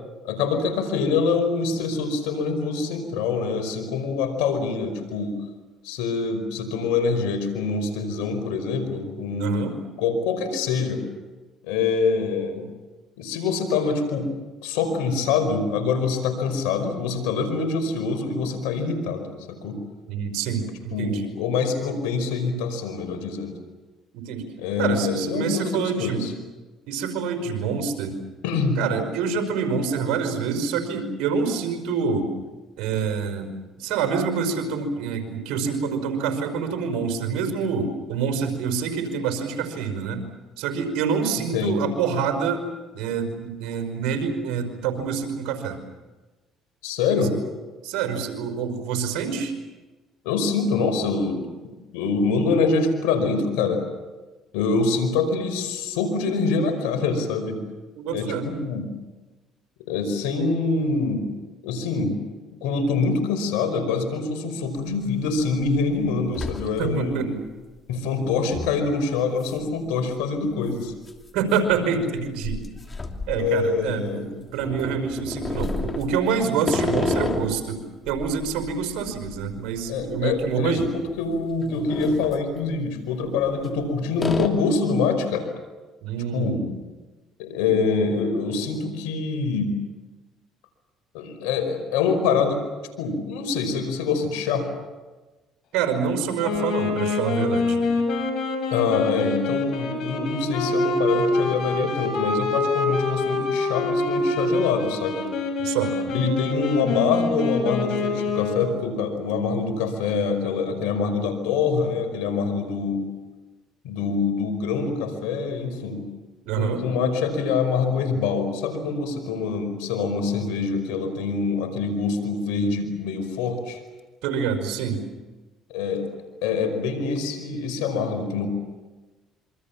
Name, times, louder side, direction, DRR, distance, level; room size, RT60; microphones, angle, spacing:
voice 1, 0.2-5.4 5.8-9.7 10.0-11.0 11.6-12.7 13.2-14.3 14.6-19.8 20.9-23.5 24.6-26.3 28.4-28.8 41.5-41.8 46.8-47.3 50.2-51.4 51.9-53.8 54.5-57.6 58.1-58.8 59.9-61.3 61.6-62.1 62.6-67.3 67.9-70.9 73.3-74.3 79.9-80.8 81.2-85.5 86.3-86.6 87.4-89.8 91.1-92.6 93.0-94.7 98.7-105.2 106.1-113.0 113.8-116.0 116.6-123.8 125.7-126.1 126.4-128.5, left 4 dB, 90° left, 8 dB, 5.1 m, -25 dB
voice 2, 9.4-9.7 20.1-21.3 24.1-24.5 24.8-26.3 26.9-28.2 28.8-32.3 32.8-33.5 33.8-40.3 40.6-42.6 42.9-45.8 47.1-47.3 47.8-49.6 58.0-58.5 66.8-67.3 71.3-72.6 73.3-77.8 78.1-80.9 86.0-86.7 95.7-97.9 105.6-105.9 116.5-116.8 124.2-125.0, right 6 dB, 80° right, 6 dB, 5.2 m, -26 dB
sound 1, 64.8-64.9 65.4-65.8 66.1-67.1 67.5-67.6 68.5-68.8 69.4-69.6 69.9-70.0 70.9-74.0 74.6-77.7 78.1-80.4 80.7-80.9 81.4-82.4 83.3-83.8 84.2-84.5, left 3 dB, 30° left, 3.1 m, -31 dB
Wind instrument woodwind instrument, 96.4-108.9, left 2 dB, 70° left, 6.6 m, -25 dB
27.0 x 25.0 x 7.4 m, 1.2 s
supercardioid pair, 75°, 0 cm